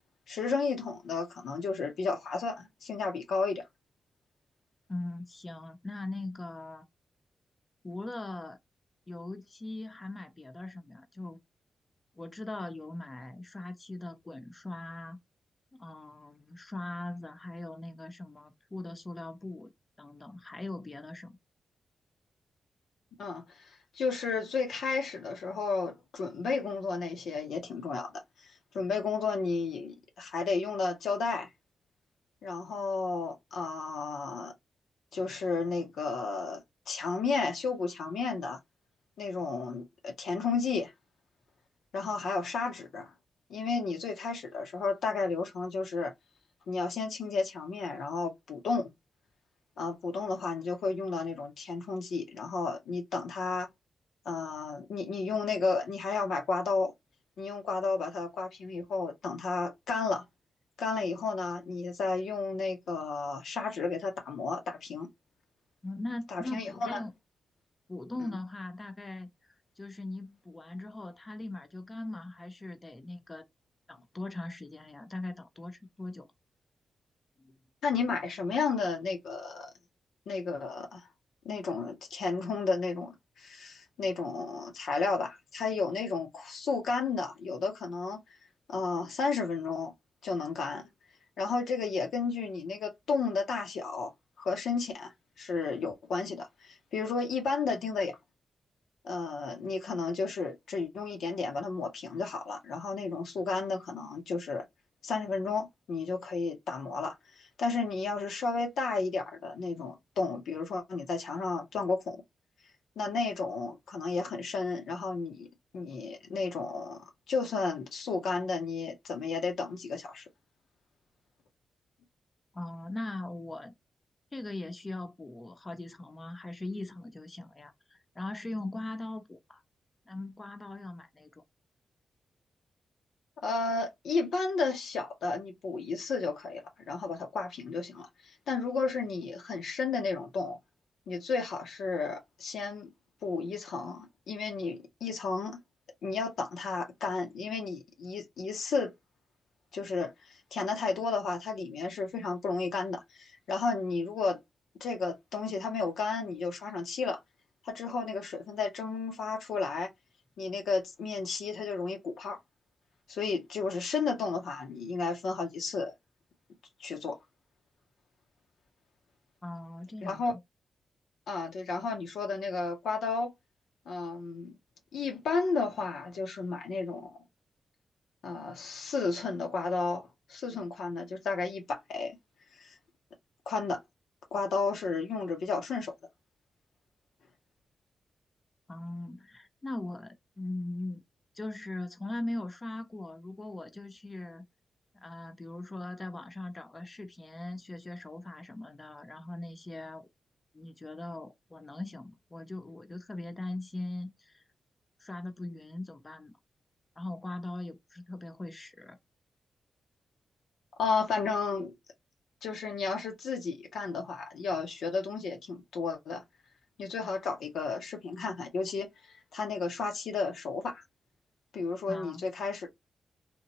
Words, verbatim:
十升一桶的可能就是比较划算，性价比高一点。嗯，行，那那个除了油漆还买别的什么呀？就我知道有买刷漆的滚刷，嗯，刷子，还有那个什么铺的塑料布等等，还有别的什么？嗯，就是最开始的时候，准备工作那些也挺重要的。准备工作你还得用到胶带，然后呃，就是那个墙面修补墙面的那种呃填充剂，然后还有砂纸。因为你最开始的时候大概流程就是你要先清洁墙面，然后补洞。呃，补洞的话，你就会用到那种填充剂，然后你等它，呃，你你用那个，你还要买刮刀，你用刮刀把它刮平以后，等它干了，干了以后呢，你再用那个砂纸给它打磨打平，嗯，那打那平以后呢，补洞补洞的嗯。话，大概就是你补完之后，它立马就干吗？还是得那个等多长时间呀？大概等多长多久？看你买什么样的那个那个那种填充的那种那种材料吧，它有那种速干的，有的可能呃三十分钟就能干，然后这个也根据你那个洞的大小和深浅是有关系的。比如说一般的钉子眼儿，呃，你可能就是只用一点点把它抹平就好了，然后那种速干的可能就是三十分钟你就可以打磨了。但是你要是稍微大一点儿的那种洞，比如说你在墙上钻过孔，那那种可能也很深，然后你你那种就算速干的，你怎么也得等几个小时。哦，那我这个也需要补好几层吗？还是一层就行了呀？然后是用刮刀补啊，咱们刮刀要买那种。呃，一般的小的你补一次就可以了，然后把它刮平就行了。但如果是你很深的那种洞，你最好是先补一层，因为你一层你要等它干，因为你一一次就是填的太多的话，它里面是非常不容易干的。然后你如果这个东西它没有干，你就刷上漆了，它之后那个水分再蒸发出来，你那个面漆它就容易鼓泡。所以就是深的洞的话，你应该分好几次去做。哦，这样啊。然后啊，对，然后你说的那个刮刀，嗯，一般的话就是买那种呃四寸的刮刀，四寸宽的，就是大概一百宽的刮刀是用着比较顺手的。嗯，那我嗯，就是从来没有刷过。如果我就去，呃，比如说在网上找个视频学学手法什么的，然后那些你觉得我能行吗？我就我就特别担心刷的不匀怎么办呢？然后刮刀也不是特别会使。呃，反正就是你要是自己干的话，要学的东西也挺多的。你最好找一个视频看看，尤其他那个刷漆的手法。比如说你啊。最开始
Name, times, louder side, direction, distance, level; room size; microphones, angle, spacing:
voice 1, 0.3-3.6 23.2-23.4 24.0-31.5 32.4-34.5 35.1-38.6 39.2-40.9 41.9-43.1 43.5-46.1 46.7-48.9 49.8-53.7 54.2-56.9 57.4-60.2 60.8-65.1 66.3-67.0 68.2-68.4 77.8-79.7 80.3-81.1 81.4-88.2 88.7-89.9 90.2-90.8 91.4-94.1 94.4-95.1 95.4-98.1 99.0-104.6 105.0-112.2 113.0-115.5 115.7-117.0 117.3-120.2 133.4-138.1 138.5-140.6 141.1-142.9 143.2-145.6 146.0-148.9 149.7-154.4 154.8-157.2 157.6-159.9 160.4-162.4 163.1-165.9 166.8-167.2 170.0-170.3 171.3-173.3 173.9-174.6 174.9-177.2 178.2-182.2 182.6-182.8 183.5-183.8 184.3-185.9 210.8-211.7 212.4-216.2 216.8-218.9 219.3-220.8 221.5-222.7, left 4 dB, 80° left, 0.7 m, -32 dB
voice 2, 4.9-6.9 7.8-8.6 9.1-11.4 12.2-15.2 15.8-19.7 20.0-21.4 65.8-67.1 67.9-73.4 73.9-76.3 77.4-77.5 122.5-123.7 124.3-129.6 130.1-131.4 169.4-170.3 188.7-191.0 191.3-194.4 194.9-200.1 200.5-204.4 205.0-206.3 207.0-209.0 221.9-222.2, left 2 dB, 35° left, 0.7 m, -40 dB
3.0 x 2.2 x 2.8 m
supercardioid pair, 50°, 0 cm